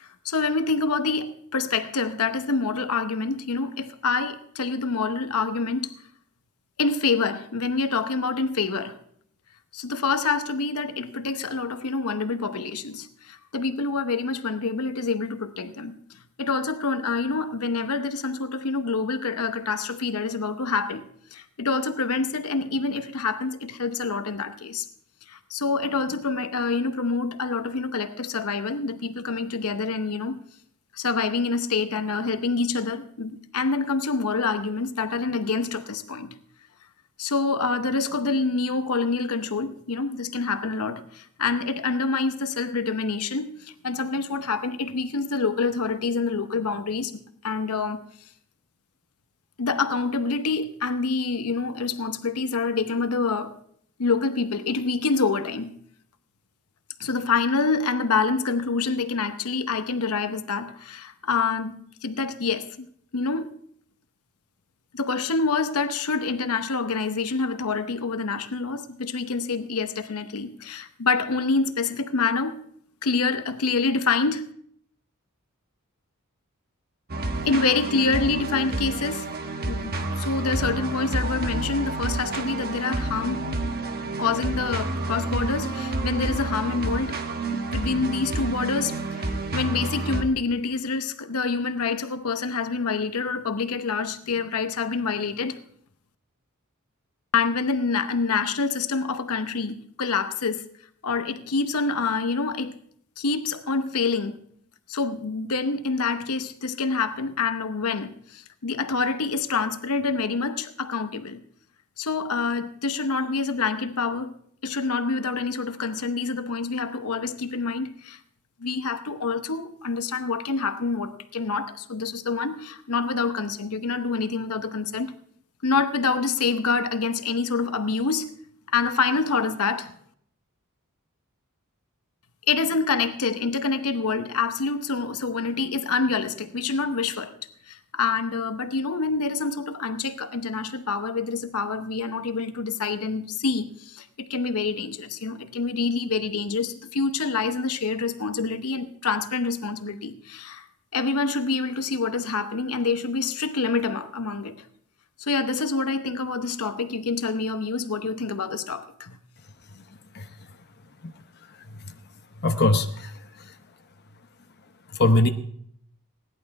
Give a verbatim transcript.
So when we think about the perspective, that is the moral argument. You know, if I tell you the moral argument in favor, when we are talking about in favor, so the first has to be that it protects a lot of you know vulnerable populations. The people who are very much vulnerable, it is able to protect them. It also, pro- uh, you know, whenever there is some sort of you know global ca- uh, catastrophe that is about to happen, it also prevents it, and even if it happens, it helps a lot in that case. So it also promote uh, you know promote a lot of you know collective survival, the people coming together and you know surviving in a state and uh, helping each other. And then comes your moral arguments that are in against of this point. So uh, the risk of the neo-colonial control, you know, this can happen a lot, and it undermines the self-determination. And sometimes what happens, it weakens the local authorities and the local boundaries, and um, the accountability and the you know responsibilities that are taken by the uh, local people. It weakens over time. So the final and the balanced conclusion they can actually I can derive is that uh, that yes, you know the question was that should international organization have authority over the national laws, which we can say yes, definitely, but only in specific manner, clear, uh, clearly defined, in very clearly defined cases. So there are certain points that were mentioned. The first has to be that there are harm causing the cross borders when there is a harm involved between these two borders, when basic human dignity is risk, the human rights of a person has been violated, or public at large their rights have been violated, and when the na- national system of a country collapses, or it keeps on uh, you know it keeps on failing. So then in that case this can happen, and when the authority is transparent and very much accountable. So uh, this should not be as a blanket power, it should not be without any sort of consent. These are the points we have to always keep in mind. We have to also understand what can happen, what cannot. So this is the one, not without consent. You cannot do anything without the consent, not without the safeguard against any sort of abuse. And the final thought is that it is a connected, interconnected world. Absolute so- sovereignty is unrealistic. We should not wish for it. And uh, but you know, when there is some sort of unchecked international power, where there is a power we are not able to decide and see, it can be very dangerous. You know, it can be really very dangerous. The future lies in the shared responsibility and transparent responsibility. Everyone should be able to see what is happening, and there should be strict limit among, among it. So yeah, this is what I think about this topic. You can tell me your views. What do you think about this topic? Of course, for many.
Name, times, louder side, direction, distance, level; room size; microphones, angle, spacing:
voice 1, 0.0-5.9 6.8-9.0 9.7-16.0 16.4-21.1 21.3-24.9 25.3-30.4 30.9-36.3 37.2-48.0 49.6-53.6 54.0-55.7 57.0-62.7 63.1-63.5 64.9-72.5 73.0-74.4 77.4-79.2 79.7-83.6 84.2-87.2 87.5-95.6 97.3-100.7 101.0-102.8 103.2-104.4 104.9-111.4 112.0-114.3 114.6-118.2 118.6-125.1 125.6-128.3 128.7-129.9 132.5-137.3 137.7-150.6 150.9-154.6 155.2-159.2, left 4 dB, 85° left, 0.8 m, -26 dB
sound 1, 77.1-90.2, right 2 dB, 45° right, 1.2 m, -29 dB
voice 2, 162.4-163.1 164.9-165.3, left 2 dB, 50° left, 0.9 m, -20 dB
17.0 x 11.0 x 4.7 m
head